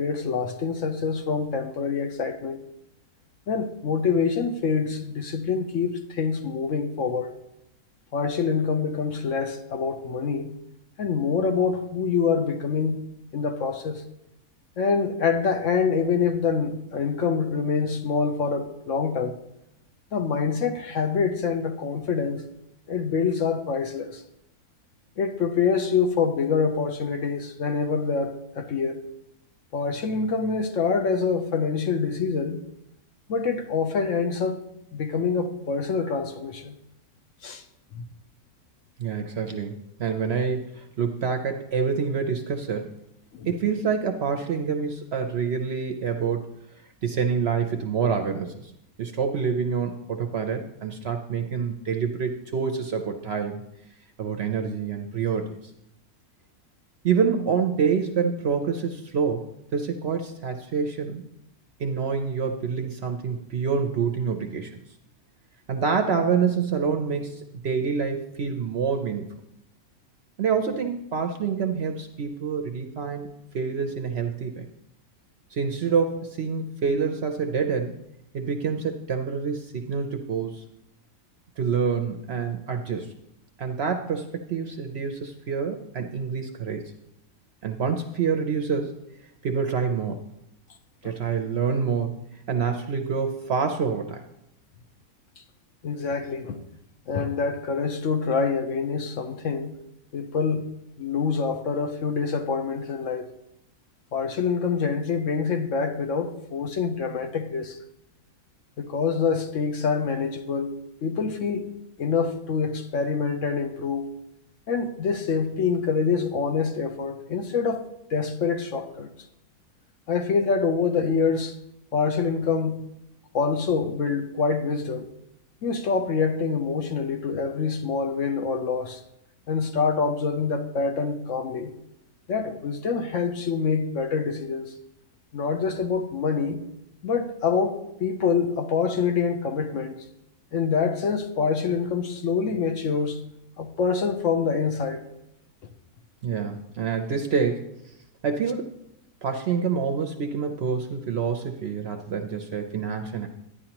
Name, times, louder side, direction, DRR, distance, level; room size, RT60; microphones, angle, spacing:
voice 1, 0.0-2.6 3.5-7.3 8.1-10.5 11.0-13.0 13.3-14.0 14.8-19.4 20.1-22.4 22.9-24.2 25.2-29.0 29.7-32.6 33.3-34.6 34.9-36.8 37.4-37.6 37.9-38.0 43.3-43.5 91.0-91.1 95.8-96.6 97.1-99.7 100.1-100.7 101.0-103.3 104.1-107.8 108.8-111.7 112.0-114.1 114.7-117.8 118.1-119.1 120.1-121.6 121.9-122.8 123.3-125.1 125.6-129.0 129.5-131.7 132.3-134.7 135.3-136.6 137.0-140.1 140.5-143.2 143.6-145.0, left 5 dB, 65° left, 6 dB, 1.0 m, -26 dB
voice 2, 39.0-42.9 43.4-46.4 47.0-48.7 49.0-53.6 54.2-55.5 57.0-59.4 59.7-61.2 61.8-64.8 65.7-69.4 70.4-74.7 75.5-77.9 78.3-80.6 81.6-83.1 83.6-86.9 87.6-89.0 89.4-90.2 91.0-92.1 92.5-94.2 146.2-147.7 148.2-148.7 149.2-153.3, right 6 dB, 60° right, 5 dB, 0.7 m, -27 dB
11.0 x 9.7 x 2.9 m, 0.82 s
omnidirectional pair, 1.6 m